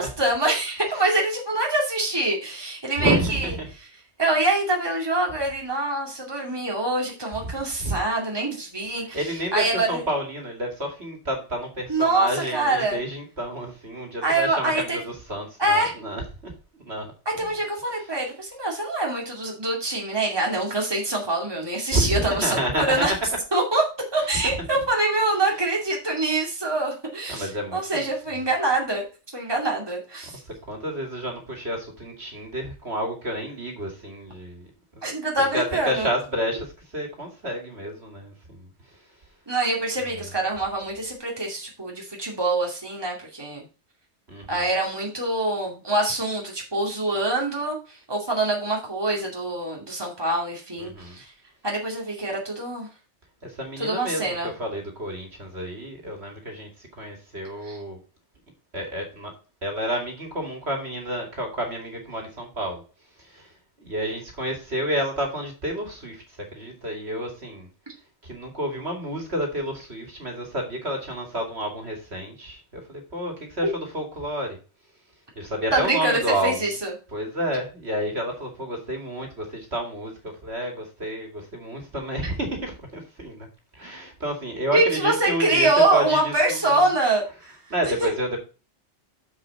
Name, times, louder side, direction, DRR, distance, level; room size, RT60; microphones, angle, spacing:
voice 1, 0.0-3.5 4.2-10.0 11.9-13.0 14.2-15.0 15.6-15.9 17.4-23.1 23.5-23.8 24.1-29.0 29.3-30.4 35.0-36.1 39.5-43.6 44.5-51.3 51.6-52.9 53.8-54.5 57.6-57.8 75.7-76.9 82.2-82.3 84.7-87.6 88.0-88.1, right 2 dB, 20° right, -1 dB, 2.5 m, -25 dB
voice 2, 3.0-3.7 7.6-8.0 9.1-16.5 16.8-17.1 21.9-23.1 24.3-24.4 27.3-28.4 30.2-35.0 35.4-38.7 40.0-40.3 44.3-44.7 50.8-51.2 53.4-58.0 58.7-59.3 59.6-62.8 63.2-67.7 68.2-74.6 75.4-76.7 77.1-83.5 83.7-86.9 87.7-88.4, right 1 dB, 65° right, 2 dB, 2.8 m, -30 dB
7.3 x 7.1 x 4.1 m, 0.33 s
omnidirectional pair, 1.2 m